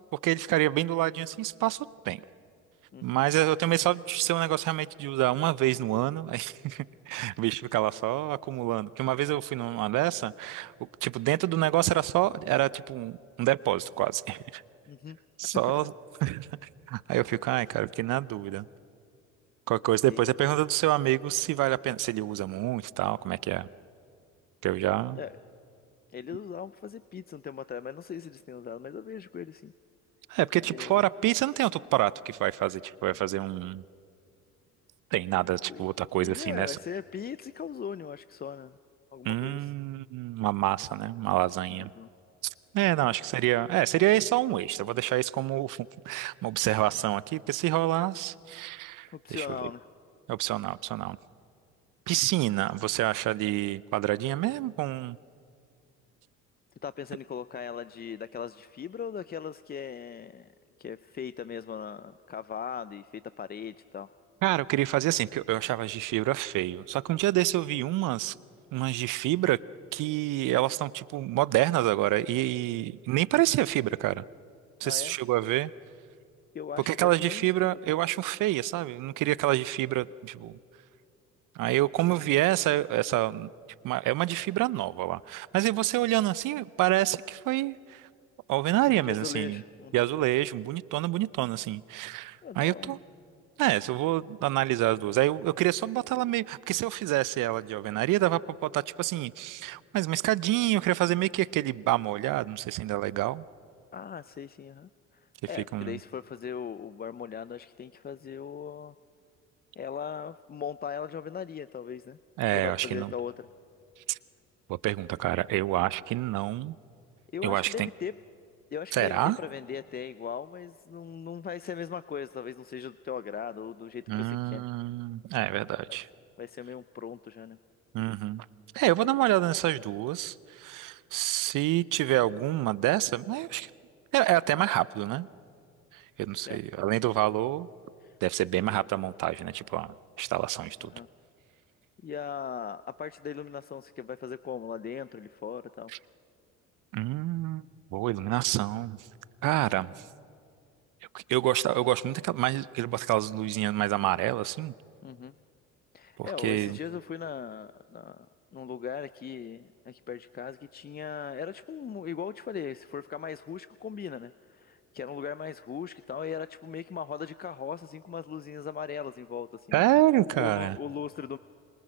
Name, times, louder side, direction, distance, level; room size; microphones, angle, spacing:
voice 1, 0.2-1.8 2.0-2.2 3.0-14.6 15.4-15.9 16.2-16.6 16.9-18.6 19.7-23.7 24.6-25.2 30.3-33.8 35.1-36.8 39.2-41.9 42.4-49.5 50.3-51.2 52.1-55.2 64.4-68.3 68.7-69.6 69.9-74.2 74.8-75.7 76.9-80.6 81.6-83.5 83.8-88.0 88.5-89.6 89.9-93.0 93.6-103.4 105.7-106.0 112.4-113.1 114.1-114.2 114.7-116.8 117.4-117.9 118.9-119.4 124.1-126.1 127.9-128.4 128.7-133.7 134.1-135.3 135.9-137.7 138.2-140.9 146.9-147.6 147.9-149.0 149.4-149.9 151.1-154.7 156.2-156.8 169.7-170.8, right 16 dB, 60° right, 0.7 m, -27 dB
voice 2, 14.9-15.5 15.7-15.9 20.1-20.2 25.2-25.4 26.1-29.7 30.6-31.0 35.7-35.8 36.2-38.8 39.1-39.7 41.7-42.1 49.1-49.9 56.8-60.5 60.8-64.1 72.7-72.9 74.8-75.2 76.5-77.5 82.1-82.2 88.8-90.1 92.4-93.0 103.9-108.9 109.8-112.2 112.5-113.5 117.3-118.1 118.7-124.6 126.4-127.6 136.5-136.6 138.0-138.2 140.8-141.1 142.0-145.9 155.0-155.3 155.9-158.3 158.5-169.9 170.2-171.4, left 7 dB, 25° left, 0.5 m, -39 dB
26.5 x 26.5 x 6.3 m
hypercardioid pair, 60°, 36 cm